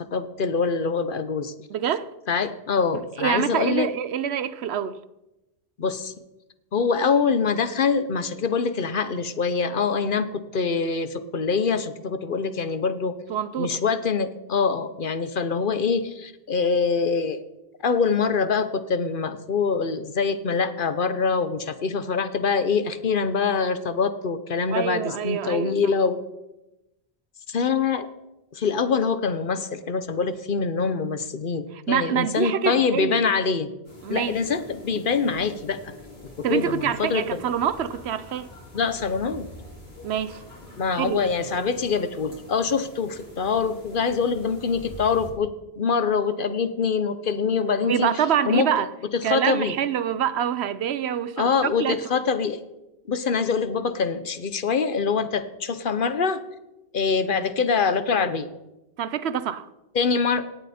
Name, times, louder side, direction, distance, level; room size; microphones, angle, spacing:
voice 1, 0.0-1.5 2.3-3.9 5.8-6.1 6.7-13.1 13.6-17.4 17.8-26.2 27.5-28.1 28.5-33.7 34.1-35.9 36.4-37.4 38.7-39.5 40.8-48.1 48.5-48.7 49.2-49.7 51.4-52.6 53.1-56.4 56.9-58.5 59.9-60.5, left 5 dB, 55° left, 1.0 m, -24 dB
voice 2, 1.7-2.1 3.2-5.0 13.3-13.8 24.7-25.8 31.7-33.2 34.0-34.4 36.4-38.5 40.0-40.4 40.9-41.3 47.9-48.9 49.2-52.0 59.0-59.7, right 9 dB, 85° right, 1.0 m, -26 dB
sound 1, 33.8-45.3, left 1 dB, 85° left, 5.0 m, -45 dB
17.5 x 11.5 x 4.3 m
omnidirectional pair, 1.1 m